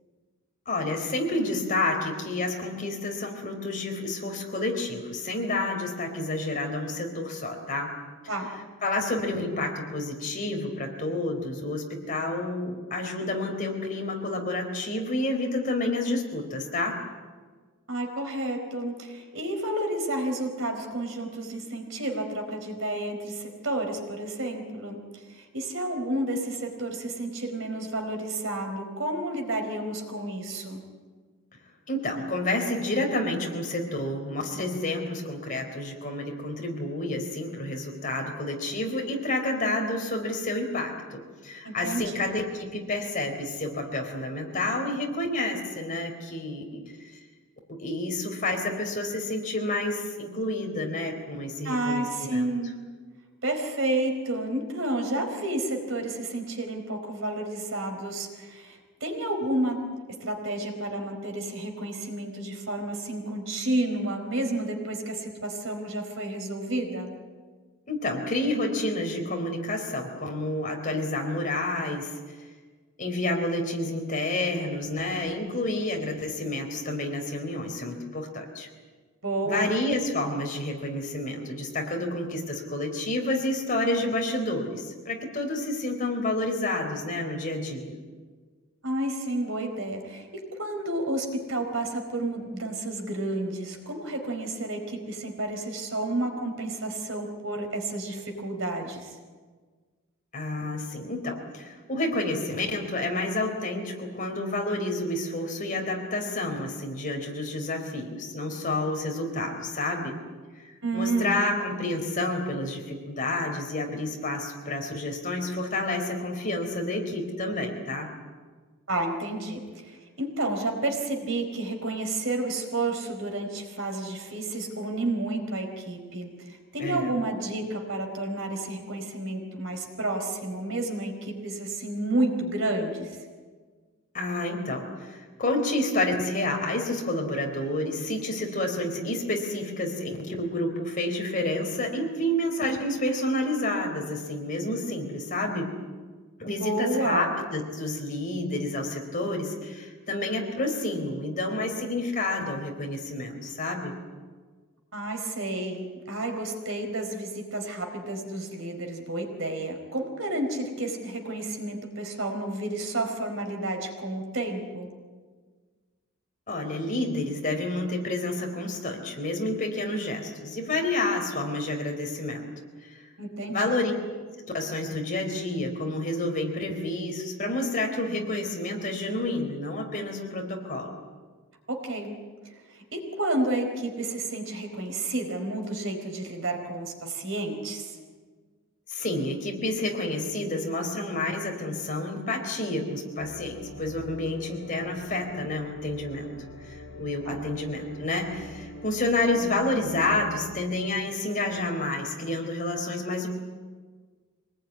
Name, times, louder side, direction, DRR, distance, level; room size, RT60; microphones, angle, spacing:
voice 1, 0.7-7.9 8.8-16.9 31.9-47.2 47.8-52.5 67.9-72.4 73.0-78.7 79.4-87.9 100.3-110.1 110.6-118.1 126.8-127.1 134.1-145.7 146.4-153.9 166.5-172.4 172.8-173.0 173.5-173.9 174.4-181.0 188.9-196.3 196.6-203.3, left 2 dB, 40° left, 2 dB, 4.0 m, -29 dB
voice 2, 17.9-30.8 41.6-42.3 51.6-52.7 53.4-59.8 60.1-67.1 79.2-79.7 88.8-99.2 110.8-111.4 118.9-133.2 139.5-139.6 146.6-147.3 154.9-164.9 173.2-173.6 181.7-182.2 182.7-187.9 197.2-197.4, right 1 dB, 65° right, 4 dB, 4.4 m, -31 dB
sound 1, 193.2-200.7, left 2 dB, 80° left, 3.4 m, -44 dB
25.0 x 19.5 x 9.5 m, 1.5 s
head